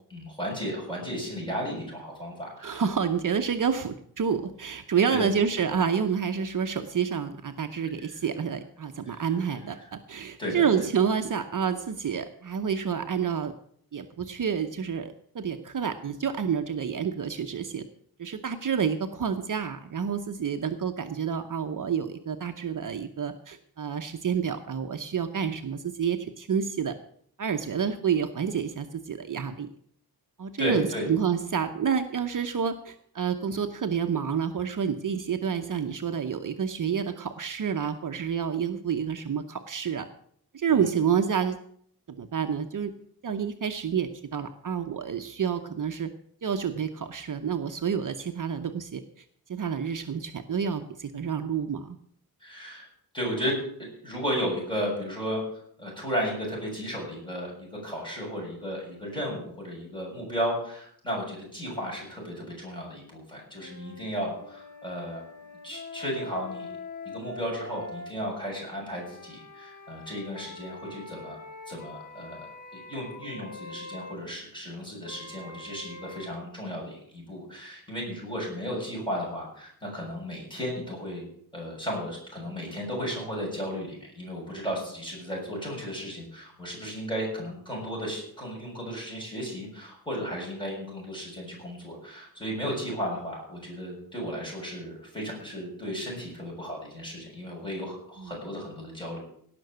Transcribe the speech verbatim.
嗯，缓解缓解心理压力的一种好方法。你觉得是一个辅助，主要的就对。是，啊，用的还是说手机上，啊，大致给写了下来，啊，怎么安排的。呃，对的这种对的。情况下，啊，自己还会说按照也不去就是特别刻板地就按照这个严格去执行，只是大致的一个框架，然后自己能够感觉到，啊，我有一个大致的一个，呃，时间表啊，我需要干什么，自己也挺清晰的，反而觉得会缓解一下自己的压力。哦，这种情对对。况下，那要是说，呃，工作特别忙了，或者说你这一阶段像你说的有一个学业的考试啦，或者是要应付一个什么考试啊，这种情况下怎么办呢？就是像一开始你也提到了，啊，我需要可能是就要准备考试，那我所有的其他的东西，其他的日程全都要给这个让路吗？对，我觉得，呃，如果有一个比如说，呃，突然一个特别棘手的一个一个考试，或者一个一个任务，或者一个目标，那我觉得计划是特别特别重要的一部分。就是你一定要，呃，确确定好你一个目标之后，你一定要开始安排自己，呃，这一段时间会去怎么怎么，呃，用运用自己的时间，或者使使用自己的时间，我觉得这是一个非常重要的一一步。因为你如果是没有计划的话，那可能每天你都会呃，像我可能每天都会生活在焦虑里面，因为我不知道自己是不是在做正确的事情，我是不是应该可能更多地学更用更多的时间学习，或者还是应该用更多时间去工作。所以没有计划的话，我觉得对我来说是非常是对身体特别不好的一件事情，因为我会有很很嗯。多的很多的焦虑。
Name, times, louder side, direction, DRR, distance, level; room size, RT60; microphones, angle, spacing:
voice 1, 0.1-2.8 5.1-5.3 8.0-8.2 9.0-9.3 10.4-10.9 30.6-31.0 40.7-40.9 52.4-55.4 55.8-65.2 65.6-66.7 67.1-71.4 71.7-72.5 72.7-81.2 81.5-99.2, equal, 10° left, -3 dB, 7.0 m, -34 dB
voice 2, 2.6-13.5 13.9-17.8 18.2-27.0 27.4-29.7 30.4-40.1 40.5-41.6 42.1-42.9 43.2-46.1 46.4-49.0 49.5-52.0 98.2-98.3, right 7 dB, 55° right, 7 dB, 0.8 m, -29 dB
sound 1, 63.6-68.1 68.8-74.2 75.0-76.3, left 3 dB, 50° left, 1.8 m, -44 dB
17.5 x 6.0 x 7.9 m, 0.64 s
wide cardioid pair, 165°, 38 cm